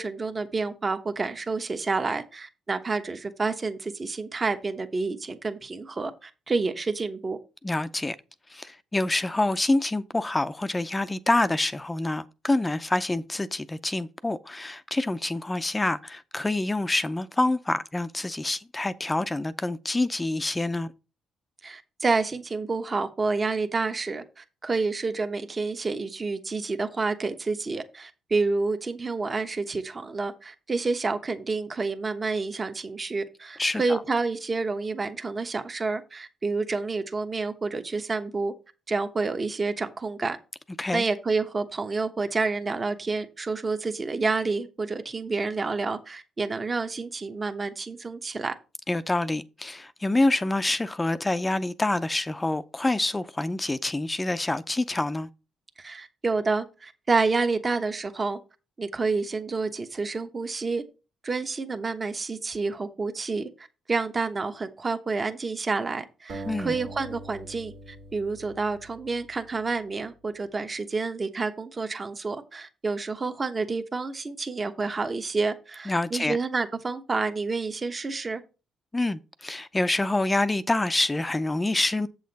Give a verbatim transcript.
程中的变化或感受写下来，哪怕只是发现自己心态变得比以前更平和，这也是进步。了解。有时候心情不好或者压力大的时候呢，更难发现自己的进步。这种情况下，可以用什么方法让自己心态调整得更积极一些呢？在心情不好或压力大时，可以试着每天写一句积极的话给自己，比如“今天我按时起床了”。这些小肯定可以慢慢影响情绪。可以是的，挑一些容易完成的小事儿，比如整理桌面或者去散步，这样会有一些掌控感。那，OK，也可以和朋友或家人聊聊天，说说自己的压力，或者听别人聊聊，也能让心情慢慢轻松起来。有道理。有没有什么适合在压力大的时候快速缓解情绪的小技巧呢？有的，在压力大的时候，你可以先做几次深呼吸，专心的慢慢吸气和呼气，这样大脑很快会安静下来。可以嗯换个环境，比如走到窗边看看外面，或者短时间离开工作场所。有时候换个地方，心情也会好一些。你觉了解。得哪个方法你愿意先试试？嗯，有时候压力大时很容易失眠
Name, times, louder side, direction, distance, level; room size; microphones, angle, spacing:
voice 1, 0.0-7.4 21.6-38.5 38.9-40.4 40.9-48.5 55.8-58.4 58.8-60.8 61.2-78.4, right 4 dB, 30° right, 0.9 m, -29 dB
voice 2, 7.6-8.2 8.5-20.9 33.6-34.0 40.8-41.0 48.9-55.3 66.4-66.7 75.9-76.4 78.9-82.1, left 2 dB, 15° left, 0.5 m, -26 dB
sound 1, 66.3-69.5, right 2 dB, 75° right, 2.0 m, -42 dB
7.6 x 6.4 x 4.0 m
cardioid pair, 90°, 0 cm